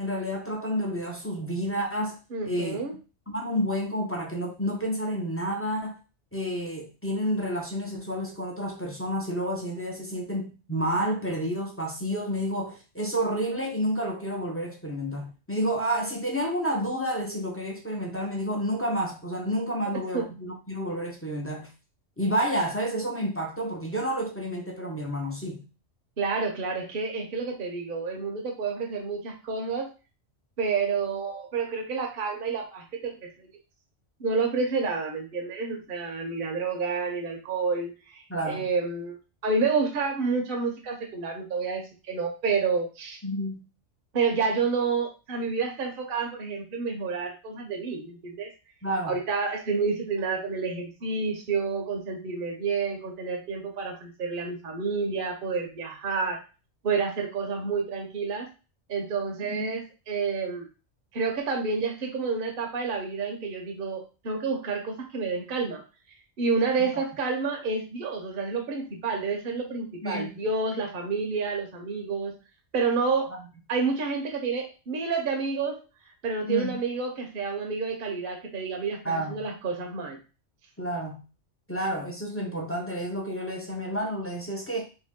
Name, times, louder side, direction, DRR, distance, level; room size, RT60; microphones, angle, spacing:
voice 1, 0.0-2.2 2.5-2.8 3.3-6.0 6.3-21.7 22.2-25.7 38.3-38.6 43.2-43.7 48.8-49.1 59.4-59.8 70.0-70.4 73.3-73.4 76.4-76.8 79.0-79.4 80.8-81.2 81.7-84.8, equal, 15° left, 0 dB, 0.6 m, -30 dB
voice 2, 2.3-3.0 20.1-20.3 26.2-29.9 30.6-33.5 34.2-39.1 39.4-43.2 44.1-48.5 49.1-56.4 56.8-58.5 58.9-60.7 61.1-65.8 66.4-72.3 72.7-73.3 73.7-75.8 76.2-80.2, right 4 dB, 50° right, 2 dB, 0.9 m, -29 dB
3.0 x 2.7 x 3.6 m, 0.32 s
omnidirectional pair, 1.2 m